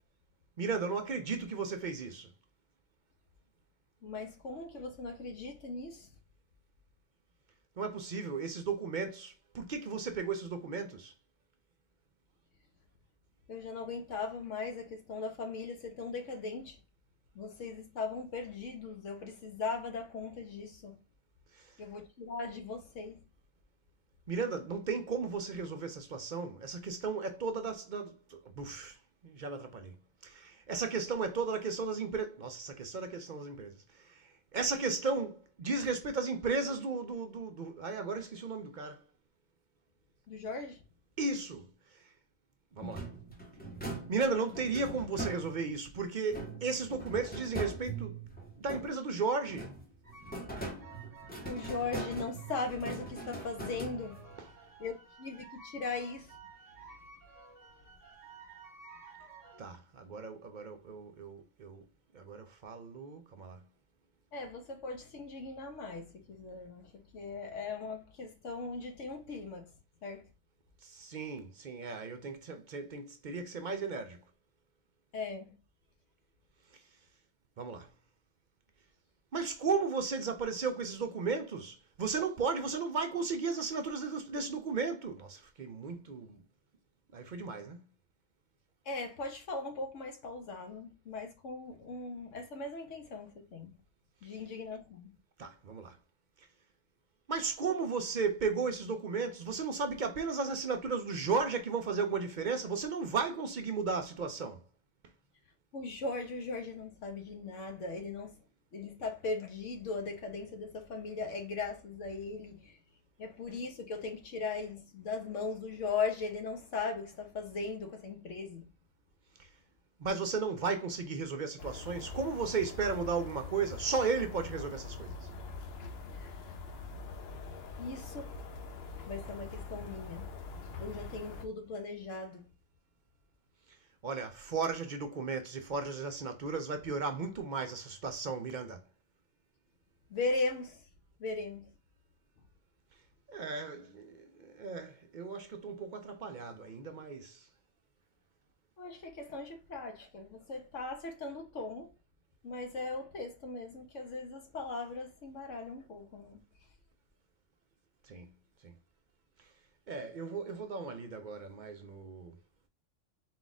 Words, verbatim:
Miranda, eu não acredito que você fez isso. Mas como que você não acredita nisso? Não é possível, esses documentos... Por que que você pegou esses documentos? Eu já não aguentava mais a questão da família ser tão decadente. Vocês estavam perdidos, eu precisava dar conta disso. Eu vou tirar de vocês. Miranda, não tem como você resolver essa situação. Essa questão é toda da... da... Uf, já me atrapalhei. Essa questão é toda da questão das empresas. Nossa, essa questão é da questão das empresas. Essa questão diz respeito às empresas do... do, do, do... Ai, agora eu esqueci o nome do cara. Do Jorge? Isso! Vamos lá. Miranda, não teria como você resolver isso, porque esses documentos dizem respeito da empresa do Jorge. O Jorge não sabe mais o que está fazendo. Eu tive que tirar isso. Tá, agora, agora eu, eu, eu, eu, agora eu falo... Calma lá. É, você pode se indignar mais se quiser. Eu acho que é uma questão onde tem um clímax, certo? Sim, sim, é. Eu tenho que ser, tem, teria que ser mais enérgico. É. Vamos lá. Mas como você desapareceu com esses documentos? Você não pode, você não vai conseguir as assinaturas desse documento. Nossa, fiquei muito... Aí foi demais, né? É, pode falar um pouco mais pausado, mas com um, essa mesma intenção que você tem, de indignação. Tá, vamos lá. Mas como você pegou esses documentos? Você não sabe que apenas as assinaturas do Jorge é que vão fazer alguma diferença? Você não vai conseguir mudar a situação. O Jorge, o Jorge não sabe de nada, ele, não, ele está perdido, a decadência dessa família é graças a ele. É por isso que eu tenho que tirar isso das mãos do Jorge. Ele não sabe o que está fazendo com essa empresa. Mas você não vai conseguir resolver as situações? Como você espera mudar alguma coisa? Só ele pode resolver essas coisas. Isso vai ser uma questão minha. Eu já tenho tudo planejado. Olha, forja de documentos e forja de assinaturas vai piorar muito mais essa situação, Miranda. Veremos, veremos. É, é, eu acho que eu estou um pouco atrapalhado ainda, mas... Eu acho que é questão de prática. Você está acertando o tom, mas é o texto mesmo, que às vezes as palavras se embaralham um pouco, né? Sim, sim. É, eu vou, eu vou dar uma lida agora mais no...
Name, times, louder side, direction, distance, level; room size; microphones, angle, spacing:
voice 1, 0.6-2.3 7.8-11.1 21.5-21.8 24.3-30.0 30.2-39.1 41.2-42.1 42.7-43.1 44.1-48.2 48.6-49.8 54.4-54.5 59.6-61.8 62.1-63.6 70.8-74.2 76.7-76.8 77.6-77.9 79.3-86.4 87.1-87.8 95.4-96.0 96.4-96.5 97.3-104.6 119.4-119.5 120.0-125.3 134.0-138.8 143.3-147.5 158.0-158.3 158.6-158.7 159.4-159.5 159.9-162.4, right 4 dB, 55° right, 0.5 m, -35 dB
voice 2, 4.0-6.1 13.5-16.8 17.3-21.0 21.8-23.2 40.3-40.8 44.2-44.3 51.4-54.3 54.8-54.9 55.2-56.4 64.3-69.7 70.0-70.2 75.1-75.6 88.8-93.7 94.2-95.2 105.7-108.4 108.7-112.8 113.2-118.7 126.1-126.6 127.8-128.3 129.1-130.3 130.8-132.5 140.1-140.8 141.2-141.7 148.8-151.9 152.4-156.4, left 3 dB, 75° left, 1.2 m, -39 dB
sound 1, 42.8-45.8 46.3-49.1 49.5-54.4, right 2 dB, 10° left, 0.8 m, -42 dB
sound 2, 50.0-59.6, right 3 dB, 15° right, 1.2 m, -54 dB
sound 3, 121.6-131.4, left 4 dB, 60° left, 0.8 m, -44 dB
4.1 x 2.4 x 3.9 m
omnidirectional pair, 1.3 m